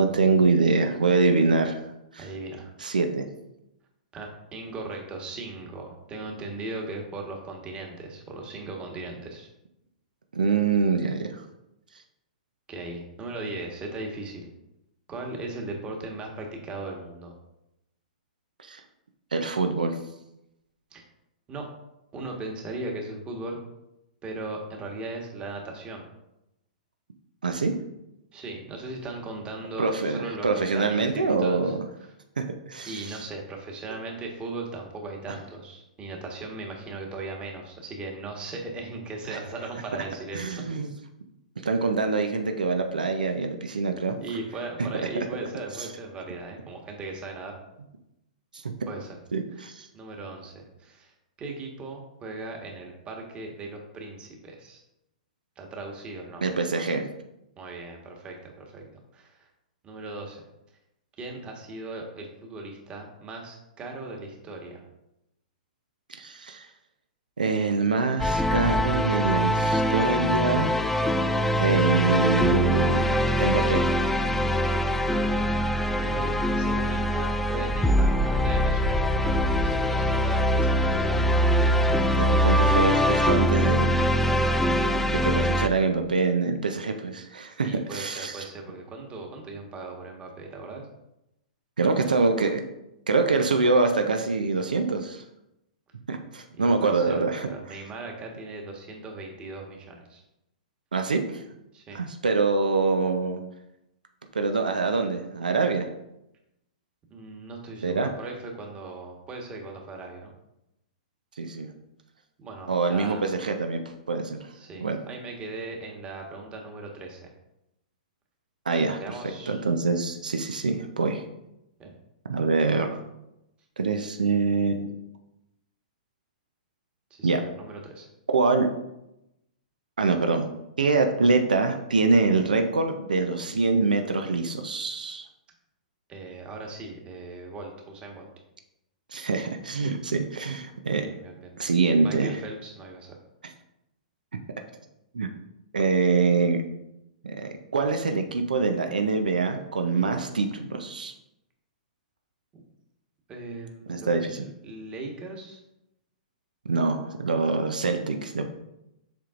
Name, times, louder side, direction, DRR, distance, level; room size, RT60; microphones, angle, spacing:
voice 1, 0.0-1.8 2.1-2.3 2.8-3.3 10.3-11.4 18.6-18.8 19.3-20.0 27.4-27.7 29.8-31.8 32.7-33.2 39.3-39.4 40.3-40.9 41.6-44.2 45.8-45.9 48.5-48.6 49.3-49.9 56.4-57.1 66.1-66.7 67.4-70.8 71.6-73.9 82.1-84.0 85.1-88.5 91.8-92.6 93.1-95.2 96.1-97.5 100.9-101.4 101.9-103.4 104.3-105.9 107.8-108.1 111.4-111.7 112.7-113.8 114.1-114.5 114.8-115.0 118.7-119.0 119.5-121.2 122.3-122.9 123.8-124.9 127.2-127.4 128.3-128.7 130.0-130.5 130.8-135.3 139.1-141.0 141.6-142.4 143.4-143.5 145.1-145.3 145.7-146.6 147.2-151.1 153.9-154.5 156.7-158.4, right 4 dB, 90° right, 6 dB, 0.6 m, -24 dB
voice 2, 2.2-2.7 4.1-9.5 12.7-14.5 15.1-17.4 20.9-21.0 21.5-21.7 22.1-23.6 24.2-26.1 28.3-31.7 32.9-40.7 44.2-47.5 48.9-49.2 49.5-49.7 49.9-51.1 51.4-54.8 55.6-56.6 57.6-59.5 59.8-60.4 61.2-64.8 76.0-81.3 87.6-90.9 96.6-100.2 101.7-102.0 107.1-110.3 112.4-113.3 114.5-117.3 118.9-119.6 121.8-122.0 127.1-128.1 136.1-138.3 141.0-141.6 141.8-143.2 152.5-152.6 153.3-154.3 154.6-155.6, right 2 dB, 25° right, 1 dB, 1.3 m, -38 dB
sound 1, 68.2-85.7, equal, 5° left, 0.3 m, -23 dB
7.3 x 5.3 x 2.5 m, 0.88 s
hypercardioid pair, 120°, 4 cm